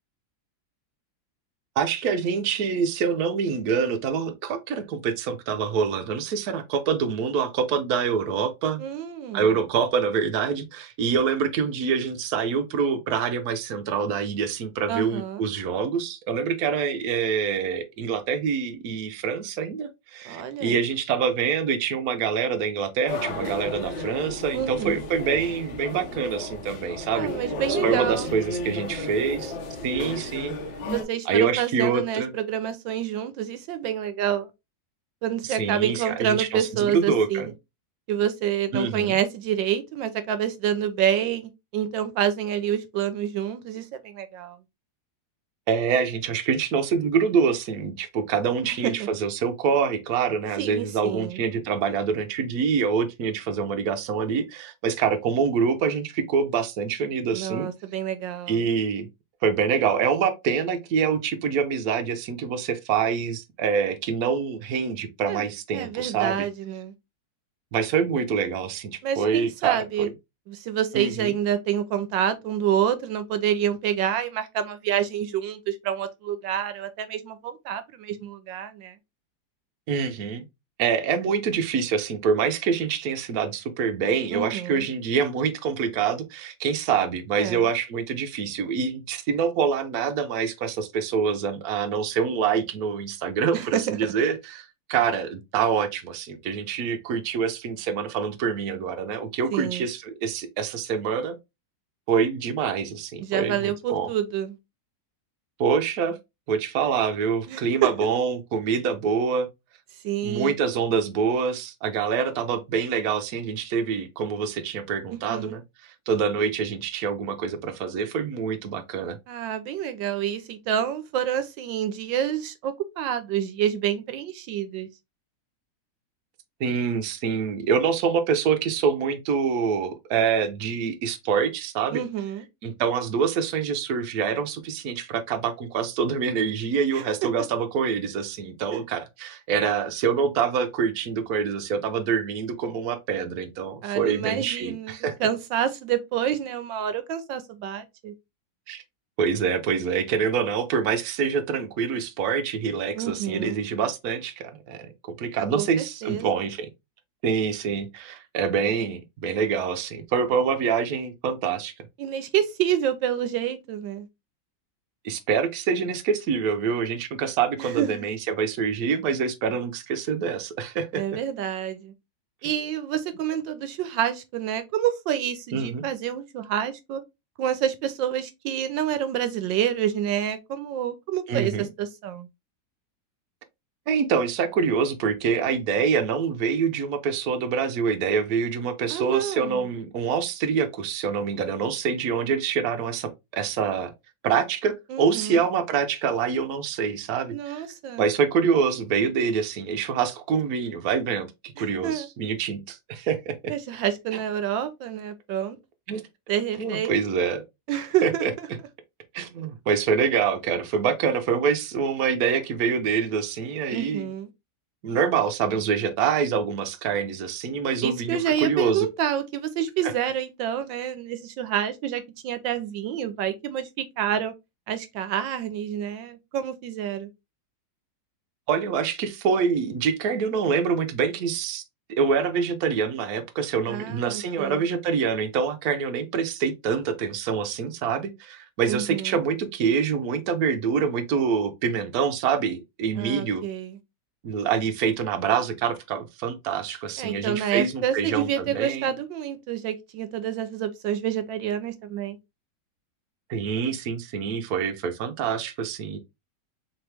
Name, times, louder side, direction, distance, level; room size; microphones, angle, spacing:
voice 1, 1.8-8.8 9.3-27.3 27.7-29.5 29.8-30.5 31.3-32.3 35.6-37.5 38.7-39.2 45.7-57.7 58.5-59.1 59.4-66.5 67.7-70.1 70.9-71.3 79.9-80.4 80.8-101.4 102.1-104.1 105.6-106.2 106.5-109.5 110.2-119.2 126.6-132.0 132.6-145.2 148.7-148.8 149.2-156.7 157.2-161.7 165.0-171.0 175.5-175.8 181.3-181.7 183.9-193.9 194.2-197.6 198.0-203.5 205.9-206.1 206.6-207.4 208.0-208.3 209.1-214.1 214.8-218.9 219.8-219.9 228.5-231.6 231.9-243.4 244.2-248.9 253.3-256.0, right 6 dB, 65° right, 1.1 m, -25 dB
voice 2, 8.8-9.5 14.9-15.4 20.2-20.8 24.5-25.0 27.1-28.3 30.8-34.5 35.2-37.5 38.1-44.6 48.6-49.1 50.6-51.4 57.3-58.6 65.3-65.5 65.7-66.9 69.0-70.1 70.5-79.0 84.3-84.9 87.4-87.7 93.5-94.0 99.5-99.9 103.2-104.6 107.5-107.9 110.0-110.5 115.3-115.5 119.3-124.9 131.9-132.4 136.9-137.0 138.7-138.8 143.8-148.1 152.9-153.6 155.4-156.3 162.0-164.1 167.6-168.1 170.9-171.9 172.4-177.0 177.4-182.3 188.9-189.6 194.9-195.4 197.3-198.1 201.6-202.1 203.5-205.6 206.3-206.9 207.7-208.5 213.7-214.3 217.8-224.3 224.7-227.1 233.7-234.6 238.7-239.2 243.0-243.8 247.0-252.2, right 10 dB, 80° right, 1.3 m, -28 dB
sound 1, 23.1-31.0, left 1 dB, 80° left, 1.7 m, -33 dB
3.9 x 3.0 x 3.2 m
omnidirectional pair, 2.0 m